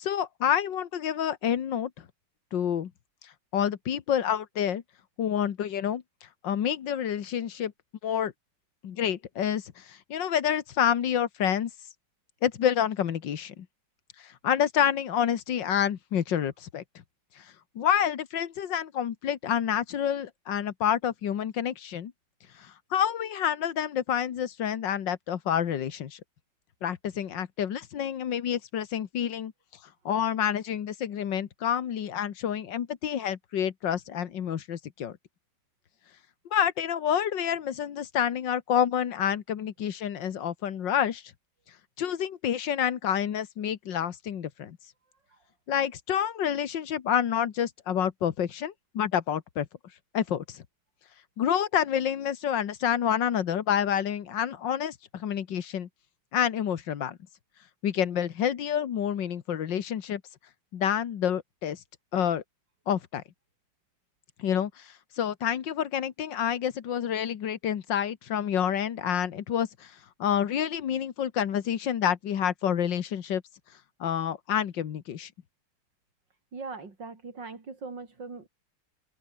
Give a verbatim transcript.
So I want to give a end note to all the people out there who want to, you know, uh, make the relationship more great is, you know, whether it's family or friends, it's built on communication, understanding, honesty, and mutual respect. While differences and conflict are natural and a part of human connection, how we handle them defines the strength and depth of our relationship. Practicing active listening, maybe expressing feeling or managing disagreement calmly and showing empathy help create trust and emotional security. But in a world where misunderstandings are common and communication is often rushed, choosing patience and kindness make lasting difference. Like strong relationships are not just about perfection, but about prefer- efforts. Growth and willingness to understand one another by valuing an honest communication and emotional balance. We can build healthier, more meaningful relationships than the test uh, of time. You know, so thank you for connecting. I guess it was really great insight from your end, and it was a really meaningful conversation that we had for relationships uh, and communication. Yeah, exactly. Thank you so much for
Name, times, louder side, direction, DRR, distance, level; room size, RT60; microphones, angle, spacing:
voice 1, 0.0-1.9 2.5-2.9 3.5-4.8 5.2-6.0 6.4-7.7 8.0-8.3 8.8-11.7 12.4-13.7 14.2-16.8 17.4-17.5 17.8-22.1 22.6-26.2 26.8-29.5 30.1-35.2 36.5-41.2 42.0-44.8 45.7-49.7 50.1-50.6 51.4-55.9 56.3-57.2 57.8-60.2 60.7-61.8 62.1-62.4 62.9-63.2 64.4-64.9 65.2-69.9 70.2-73.4 74.0-75.3, left 9 dB, 80° left, 2.0 m, -28 dB
voice 2, 76.5-78.5, right 4 dB, 80° right, 4.4 m, -40 dB
open air
omnidirectional pair, 1.9 m